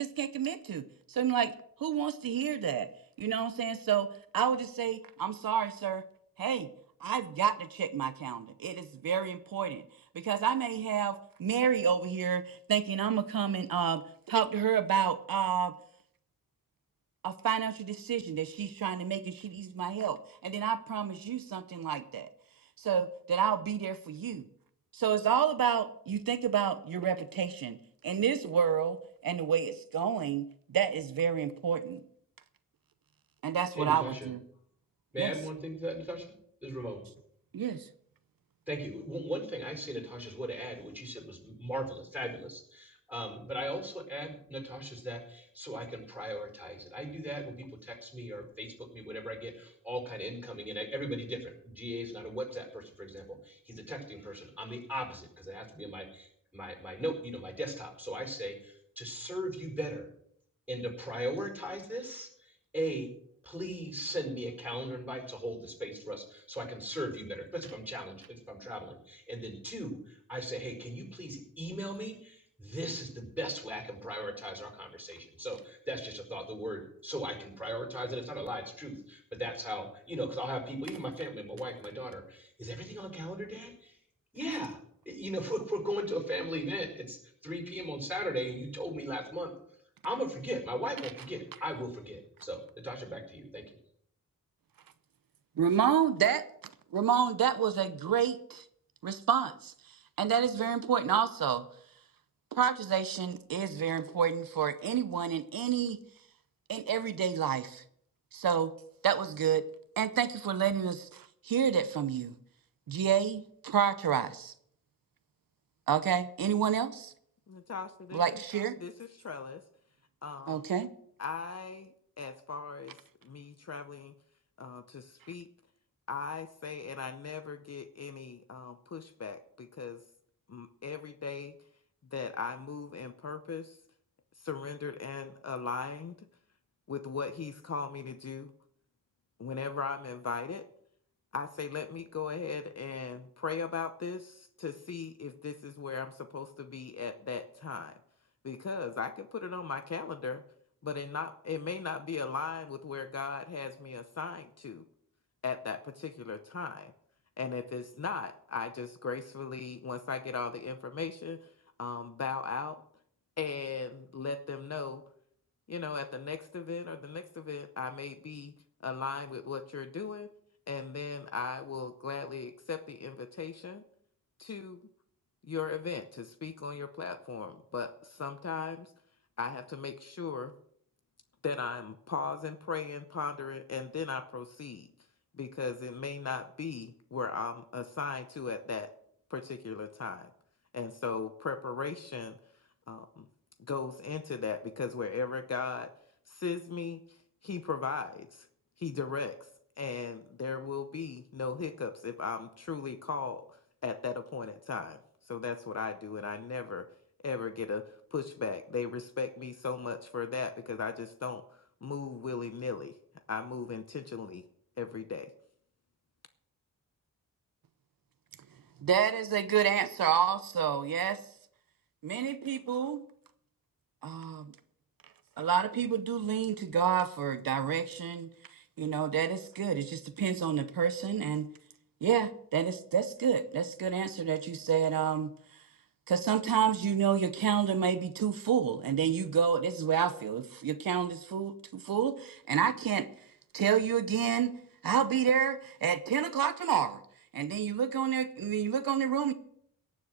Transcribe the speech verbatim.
just can't commit to. So I'm like, who wants to hear that? You know what I'm saying? So I would just say, I'm sorry, sir. Hey, I've got to check my calendar. It is very important because I may have Mary over here thinking I'm going to come and uh, talk to her about uh, a financial decision that she's trying to make and she needs my help. And then I promise you something like that. So that I'll be there for you. So it's all about, you think about your reputation in this world and the way it's going. That is very important. And that's what I would do. May yes. I add one thing to that, Natasha? This is Ramon. Yes. Thank you. One, one thing I see Natasha's would add, which you said was marvelous, fabulous. Um, but I also add Natasha's that so I can prioritize it. I do that when people text me or Facebook me, whatever. I get all kind of incoming, and I, everybody's different. G A is not a WhatsApp person, for example. He's a texting person. I'm the opposite because it has to be on my my my note, you know, my desktop. So I say to serve you better and to prioritize this, A, please send me a calendar invite to hold the space for us so I can serve you better, especially if I'm challenged, if I'm traveling. And then two, I say, hey, can you please email me? This is the best way I can prioritize our conversation. So that's just a thought, the word, so I can prioritize. And it's not a lie, it's truth. But that's how, you know, because I'll have people, even my family, my wife and my daughter, is everything on calendar, Dad? Yeah. You know, if we're, if we're going to a family event, it's three p.m. on Saturday, and you told me last month, I'm going to forget. My wife won't forget. I will forget. So, Natasha, back to you. Thank you. Ramon, that, Ramon, that was a great response. And that is very important also. Prioritization is very important for anyone in any, in everyday life. So that was good. And thank you for letting us hear that from you. G A, prioritize. Okay. Anyone else? Natasha, this, like to share? This is Trellis. Um, okay. I, as far as me traveling uh, to speak, I say, and I never get any uh, pushback because every day that I move in purpose, surrendered and aligned with what he's called me to do, whenever I'm invited, I say, let me go ahead and pray about this to see if this is where I'm supposed to be at that time. Because I could put it on my calendar, but it not it may not be aligned with where God has me assigned to at that particular time. And if it's not, I just gracefully, once I get all the information, um, bow out and let them know, you know, at the next event or the next event, I may be aligned with what you're doing. And then I will gladly accept the invitation to your event to speak on your platform. But sometimes I have to make sure that I'm pausing, praying, pondering, and then I proceed, because it may not be where I'm assigned to at that particular time. And so preparation um, goes into that, because wherever God sends me, he provides, he directs, and there will be no hiccups if I'm truly called at that appointed time. So that's what I do, and I never, ever get a pushback. They respect me so much for that, because I just don't move willy-nilly. I move intentionally every day. That is a good answer also. Yes, many people, um, a lot of people do lean to God for direction. You know, that is good. It just depends on the person. And yeah, that is, that's good. That's a good answer that you said. Um, because sometimes, you know, your calendar may be too full, and then you go, this is where I feel, if your calendar is full, too full, and I can't tell you again, I'll be there at ten o'clock tomorrow. And then you look on there, and then you look on the room,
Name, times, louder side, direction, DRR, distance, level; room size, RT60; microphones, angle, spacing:
voice 1, 0.0-1.5 1.8-2.9 3.2-4.1 4.3-6.0 6.4-6.7 7.0-9.8 10.1-14.0 14.3-15.7 17.2-22.3 22.8-24.5 24.9-27.8 28.0-32.0 33.4-34.4 35.2-35.3 37.5-37.9 95.6-96.4 96.9-98.6 99.0-99.7 100.2-101.6 102.5-106.0 106.7-107.8 108.3-108.7 109.0-109.7 110.0-112.3 112.9-114.5 115.9-117.1 118.1-118.8 120.5-120.9 218.8-221.2 222.0-223.0 224.0-224.5 225.4-228.3 228.8-231.5 232.0-235.3 236.1-243.1 243.5-244.5 244.8-247.0 247.3-249.3, right 8 dB, 85° right, 13 dB, 0.8 m, -29 dB
voice 2, 33.7-34.3 35.1-36.3 36.6-37.0 38.7-60.1 60.7-63.1 63.4-84.0 84.3-84.8 85.0-89.5 90.0-93.6, equal, 5° right, 3 dB, 4.8 m, -38 dB
voice 3, 117.5-118.4 118.8-119.6 120.2-120.7 121.2-123.0 123.2-124.1 124.6-125.5 126.1-130.0 130.5-131.5 132.1-133.8 134.4-136.1 136.9-138.5 139.4-140.7 141.3-148.0 148.4-150.4 150.8-154.8 155.4-156.9 157.4-161.5 161.8-162.8 163.4-165.0 165.7-168.5 168.8-170.3 170.7-173.8 174.4-174.8 175.4-178.9 179.4-180.5 181.4-184.9 185.4-188.9 189.3-190.3 190.7-192.4 192.9-193.3 193.6-195.9 196.3-197.2 197.4-198.5 198.8-199.5 199.8-206.9 207.2-213.0 213.3-214.4 214.8-215.3, left 5 dB, 50° left, 11 dB, 0.8 m, -37 dB
18.0 x 7.3 x 6.4 m, 0.66 s
wide cardioid pair, 95°, 34 cm